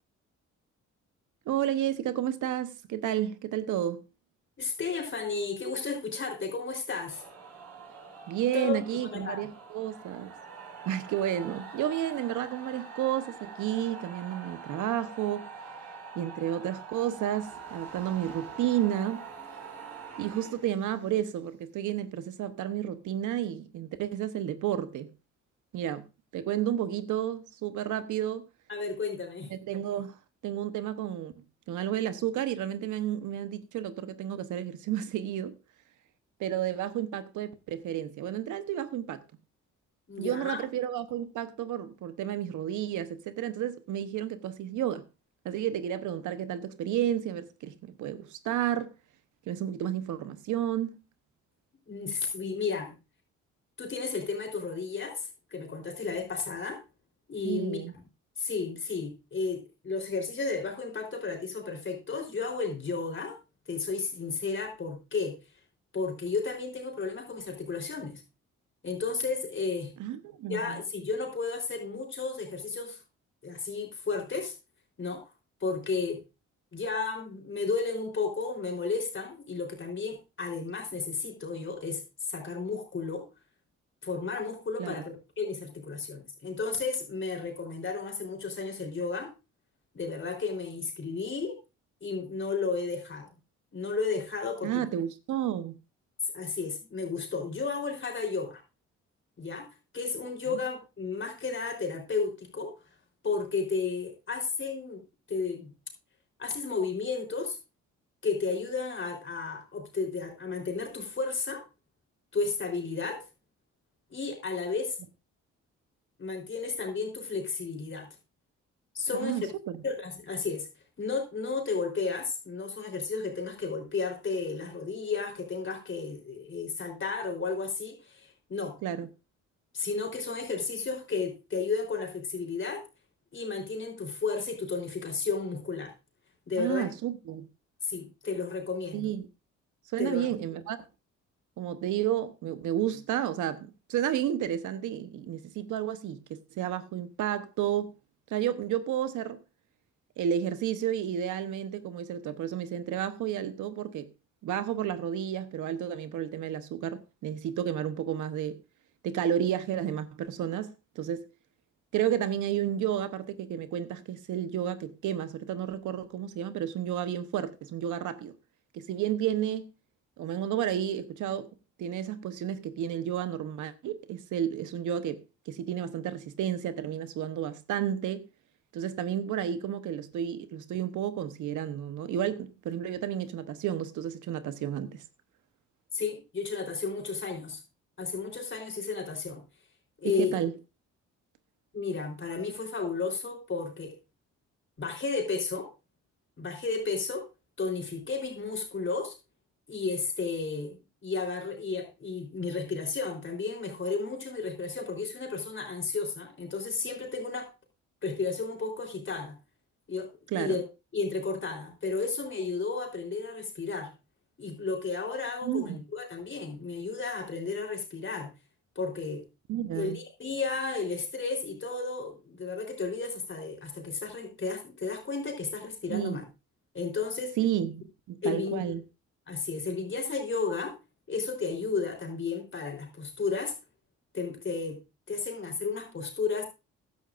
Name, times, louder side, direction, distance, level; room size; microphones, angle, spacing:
voice 1, 1.5-4.0 8.3-10.3 10.8-15.4 16.1-19.2 20.2-25.1 25.7-26.0 26.3-28.5 29.5-30.1 30.4-31.3 31.7-35.6 36.4-39.2 40.2-45.0 45.4-48.9 49.5-51.0 57.4-57.9 70.0-70.8 84.8-84.9 94.6-95.8 119.1-119.8 128.8-129.1 136.6-137.5 138.9-139.3 139.9-140.8 141.6-147.9 148.3-149.4 150.2-154.1 154.4-158.6 159.0-161.3 161.9-168.3 168.7-169.6 170.2-171.5 171.8-178.3 178.7-185.0 190.0-190.5 210.3-210.6 215.4-215.8 219.5-220.0 225.9-226.2 227.4-227.8 228.1-228.8, right 11 dB, 80° right, 1.1 m, -31 dB
voice 2, 4.6-7.2 8.5-8.8 9.1-9.5 28.7-29.5 40.1-40.6 51.9-52.9 53.8-56.8 57.3-57.8 58.4-63.4 63.7-65.4 65.9-68.2 68.8-69.9 70.5-73.0 73.4-74.5 75.0-75.2 75.6-76.2 76.7-83.3 84.0-89.3 89.9-91.6 92.0-93.3 93.7-94.9 96.3-98.6 99.4-99.7 99.9-102.7 103.2-105.0 105.3-105.7 106.4-107.6 108.2-111.6 112.3-113.2 114.1-115.0 116.2-118.1 118.9-119.5 119.8-120.7 121.0-128.8 129.7-132.9 133.3-135.9 136.5-136.9 137.8-139.1 140.0-140.3 185.9-187.6 188.0-189.4 190.0-190.4 191.7-194.0 194.8-195.7 196.4-197.3 197.6-199.1 199.7-207.5 208.0-209.4 209.9-210.6 210.9-213.9 214.4-218.3 218.8-219.2 219.7-226.2 226.7-227.4 228.2-228.8 229.3-230.7 231.1-233.5 234.1-234.8 235.1-236.4, left 4 dB, 40° left, 3.9 m, -33 dB
sound 1, 7.1-21.3, right 5 dB, 55° right, 7.0 m, -45 dB
14.5 x 10.5 x 2.6 m
cardioid pair, 90°, 30 cm